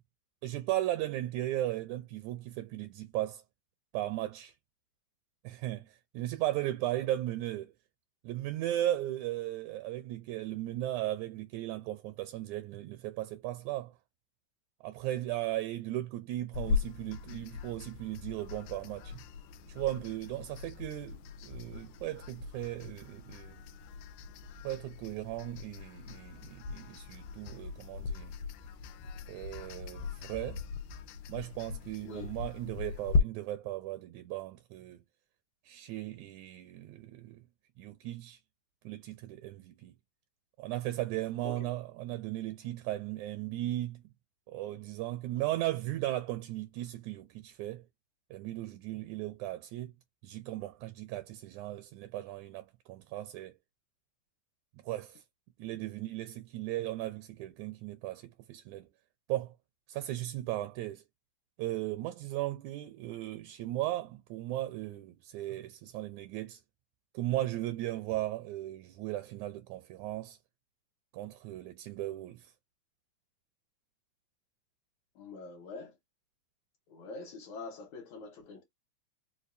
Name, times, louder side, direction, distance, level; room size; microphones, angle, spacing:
voice 1, 0.4-3.4 3.9-4.5 5.4-7.7 8.2-13.9 14.8-19.2 19.7-23.6 24.6-28.3 29.3-30.6 31.3-35.0 35.6-37.4 37.8-38.4 38.9-39.9 40.6-44.0 44.5-47.8 48.3-49.9 50.2-53.5 54.8-55.2 55.6-58.9 59.3-59.5 59.9-61.0 61.6-66.6 67.1-70.4 71.1-72.5, right 15 dB, 80° right, 1.9 m, -36 dB
sound 1, 16.5-33.2, left 4 dB, 90° left, 2.1 m, -38 dB
voice 2, 75.2-76.0 76.9-78.6, left 3 dB, 70° left, 2.2 m, -44 dB
5.2 x 2.2 x 2.6 m
omnidirectional pair, 3.5 m